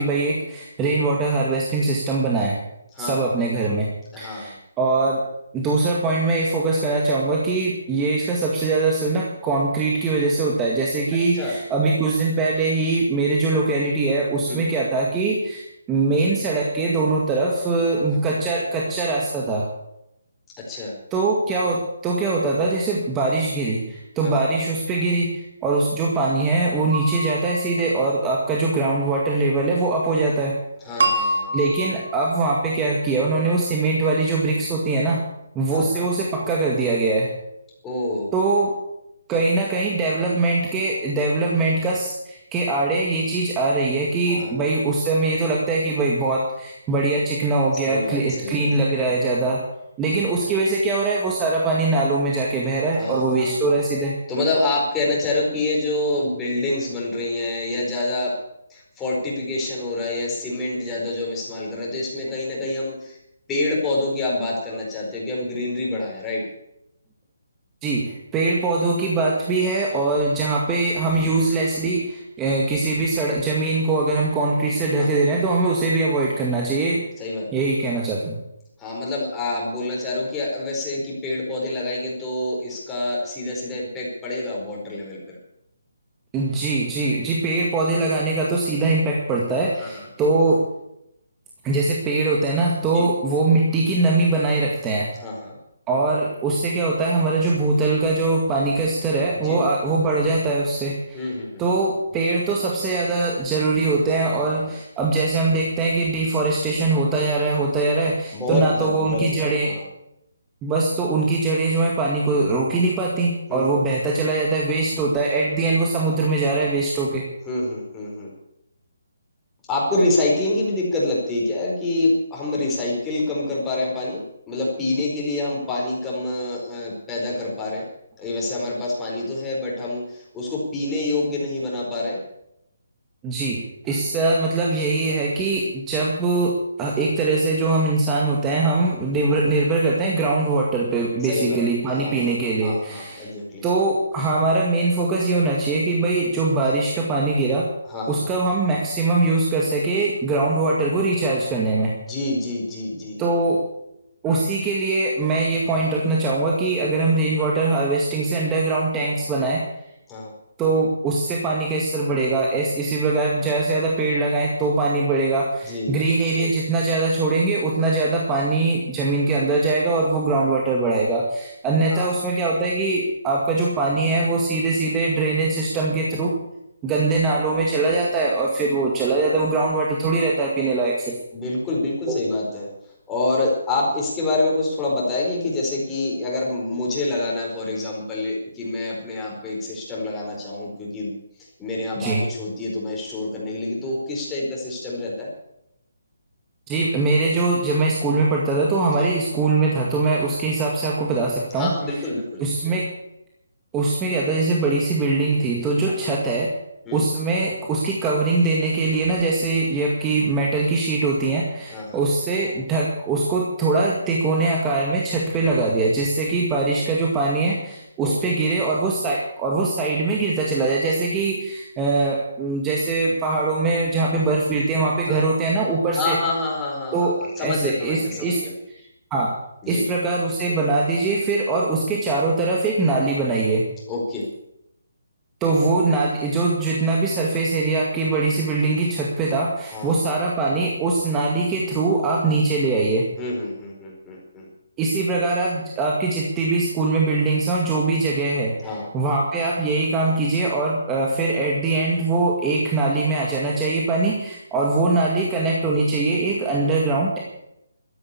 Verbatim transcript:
भाई एक rain water harvesting system बनाए सब हाँ अपने घर में। हाँ और दूसरा पॉइंट मैं ये फोकस करना चाहूंगा कि ये इसका सबसे ज्यादा असर ना कंक्रीट की वजह से होता है। जैसे कि अच्छा अभी कुछ दिन पहले ही मेरे जो लोकेलिटी है उसमें क्या था कि मेन सड़क के दोनों तरफ अ, कच्चा कच्चा रास्ता था। अच्छा तो क्या हो, तो क्या होता था जैसे बारिश गिरी तो हाँ बारिश उस पे गिरी और उस जो पानी है वो नीचे जाता है सीधे और आपका जो ग्राउंड वाटर लेवल है वो अप हो जाता है। हाँ हाँ हाँ लेकिन अब वहां पे क्या किया उन्होंने, वो सीमेंट वाली जो ब्रिक्स होती है ना वो हाँ उससे उसे पक्का कर दिया गया है। ओ तो कहीं ना कहीं डेवलपमेंट के डेवलपमेंट का स- के आड़े ये चीज आ रही है कि हाँ भाई उससे हमें ये तो लगता है कि भाई बहुत बढ़िया चिकना हो गया, सही बात सही क्लीन बात लग रहा है ज्यादा, लेकिन उसकी वजह से क्या हो रहा है वो सारा पानी नालों में जाके बह रहा है हाँ और वो हाँ वेस्ट हो रहा है सीधे। तो मतलब आप कहना चाह रहे हो कि ये जो बिल्डिंग्स बन रही हैं या ज़्यादा फोर्टिफिकेशन हो रहा है या सीमेंट ज़्यादा जो हम इस्तेमाल कर रहे हैं तो इसमें कहीं ना कहीं हम पेड़ पौधों की आप बात करना चाहते हो कि हम ग्रीनरी बढ़ाएं, राइट? जी, पेड़ पौधों की बात भी है और जहाँ पे हम यूजलेसली किसी भी सड़ जमीन को अगर हम कंक्रीट से ढक हाँ दे रहे हैं तो हमें उसे भी अवॉइड करना चाहिए। सही बात है। यही कहना चाहता हूँ। हाँ मतलब आप बोलना चाह रहे हो कि वैसे कि पेड़ पौधे लगाएंगे तो इसका सीधा सीधा इम्पेक्ट पड़ेगा वाटर लेवल पर। जी जी जी, पेड़ पौधे लगाने का तो सीधा इम्पैक्ट पड़ता है। हाँ हाँ तो जैसे पेड़ होते हैं ना तो जी वो मिट्टी की नमी बनाए रखते हैं हाँ हाँ और उससे क्या होता है हमारा जो भूतल का जो पानी का स्तर है जी वो आ- वो बढ़ जाता है उससे। हम्म हम्म हम्म, तो पेड़ तो सबसे ज्यादा जरूरी होते हैं और अब जैसे हम देखते हैं कि डिफोरेस्टेशन होता जा रहा है होता जा रहा है तो बहुत ना तो वो उनकी बहुत ज़्यादा हाँ जड़ें, बस तो उनकी जड़ें जो है पानी को रोक ही नहीं पाती और वो हम्म बहता चला जाता है, वेस्ट होता है, एट द एंड वो समुद्र में जा रहा है वेस्ट होके। हम्म हम्म हम्म हम्म। आपको रिसाइकलिंग की भी दिक्कत लगती है क्या कि हम रिसाइकिल कम कर पा रहे हैं पानी, मतलब पीने के लिए हम पानी कम अ, पैदा कर पा रहे हैं, ये वैसे हमारे पास पानी तो है बट हम उसको पीने योग्य नहीं बना पा रहे हैं। जी, इसका मतलब यही है कि जब अ, एक तरह से जो हम इंसान होते हैं हम निर्भर निर्भर करते हैं ग्राउंड वाटर पे सही बेसिकली बात पानी हाँ पीने के हाँ लिए। हाँ एग्जैक्टली। तो हमारा मेन फोकस ये होना चाहिए कि भाई जो बारिश का पानी गिरा हाँ हाँ उसका हम मैक्सिमम यूज कर सके ग्राउंड वाटर को रिचार्ज करने में। जी जी जी जी तो उसी के लिए मैं ये पॉइंट रखना चाहूंगा कि अगर हम रेन वाटर हार्वेस्टिंग से अंडरग्राउंड टैंक्स बनाएं हाँ तो उससे पानी का स्तर बढ़ेगा। इस इसी प्रकार ज्यादा से ज्यादा पेड़ लगाएं तो पानी बढ़ेगा। जी ग्रीन एरिया जितना ज्यादा छोड़ेंगे उतना ज्यादा पानी जमीन के अंदर जाएगा और वो ग्राउंड वाटर बढ़ाएगा। अन्यथा हाँ उसमें क्या होता है कि आपका जो पानी है वो सीधे सीधे ड्रेनेज सिस्टम के थ्रू गंदे नालों में चला जाता है और फिर वो चला जाता है, वो ग्राउंड वाटर थोड़ी रहता है पीने लायक से। बिल्कुल बिल्कुल सही बात है। और आप इसके बारे में कुछ थोड़ा बताएंगे कि जैसे कि अगर मुझे लगाना है फॉर एग्जांपल कि मैं अपने यहाँ पे एक सिस्टम लगाना चाहूँ क्योंकि मेरे यहाँ जी बारिश होती है तो मैं स्टोर करने के लिए, तो किस टाइप का सिस्टम रहता है? जी, मेरे जो जब मैं स्कूल में पढ़ता था तो हमारे हाँ स्कूल में था तो मैं उसके हिसाब से आपको बता सकता हाँ हूँ। हाँ बिल्कुल बिल्कुल। उसमें उसमें क्या था जैसे बड़ी सी बिल्डिंग थी तो जो छत है हम्म उसमें उसकी कवरिंग देने के लिए ना जैसे ये आपकी मेटल की शीट होती है हाँ हाँ उससे ढक उसको थोड़ा तिकोने आकार में छत पे लगा दिया जिससे कि बारिश का जो पानी है उस पे ओके गिरे और वो साइड और वो साइड में गिरता चला जाए। जैसे कि अ, जैसे पहाड़ों में जहाँ पे बर्फ गिरती है वहां पे घर हाँ होते हैं ना ऊपर हाँ से, हाँ हाँ हाँ हाँ तो हाँ हाँ समझ ऐसे गया समझ इस गया समझ इस गया। हाँ इस जी प्रकार उसे बना दीजिए फिर और उसके चारों तरफ एक नाली बनाइए। ओके तो वो नाली जो जितना भी सरफेस एरिया आपकी बड़ी सी बिल्डिंग की छत पे था वो हाँ सारा पानी उस नाली के थ्रू आप नीचे ले आइए। हम्म हम्म हम्म हम्म हम्म हम्म, इसी प्रकार आप आपकी जितनी भी स्कूल में बिल्डिंग्स हैं और जो भी जगह है हाँ वहां पे आप यही काम कीजिए और अ, फिर एट द एंड वो एक नाली में आ जाना चाहिए पानी और वो नाली कनेक्ट होनी चाहिए एक अंडरग्राउंड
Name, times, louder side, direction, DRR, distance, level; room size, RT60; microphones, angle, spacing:
voice 1, 0.0-2.6 3.0-5.3 5.5-19.7 21.1-30.6 31.1-35.2 35.6-37.3 38.3-38.8 39.3-49.6 50.0-54.1 67.8-77.0 77.5-78.4 86.3-90.6 91.6-95.1 95.9-101.3 101.6-109.8 110.6-117.2 133.2-143.3 143.6-147.7 148.1-152.0 153.2-153.6 154.2-159.6 160.6-176.3 176.8-181.1 182.1-182.2 192.0-192.3 196.7-201.7 202.4-202.9 203.7-206.5 206.9-226.2 226.9-228.4 229.1-229.3 229.7-233.7 235.4-243.1 244.8-257.2, right 3 dB, 15° right, -2 dB, 2.0 m, -22 dB
voice 2, 4.1-4.5 11.3-11.5 14.5-14.6 20.7-20.9 24.2-24.4 30.8-31.5 35.7-36.1 37.8-38.3 44.3-44.5 47.8-48.6 52.9-53.5 54.3-58.3 58.7-63.2 63.5-66.4 75.0-75.1 75.8-75.9 77.2-77.5 78.8-85.4 89.8-90.1 92.9-93.1 95.2-95.6 99.3-99.6 101.1-101.6 104.4-104.7 108.3-109.8 113.5-113.7 117.4-118.3 119.7-124.2 124.5-127.9 128.2-132.2 139.3-139.4 141.2-141.6 141.9-142.3 142.6-143.6 147.9-148.3 152.1-153.2 160.1-160.3 165.6-166.0 171.9-172.1 181.3-182.7 183.1-191.1 191.4-195.3 199.0-199.1 201.5-202.4 205.9-206.1 206.8-207.1 211.7-212.0 218.0-218.3 225.1-225.2 225.9-228.5 229.6-229.8 233.9-234.3 239.7-239.9 243.2-244.5 248.6-248.9, left 2 dB, 10° left, -4 dB, 4.8 m, -26 dB
sound 1, 26.9-28.0 31.0-32.4, right 1 dB, 60° right, 2.9 m, -25 dB
13.0 x 11.0 x 8.5 m, 0.82 s
hypercardioid pair, 165°, 0 cm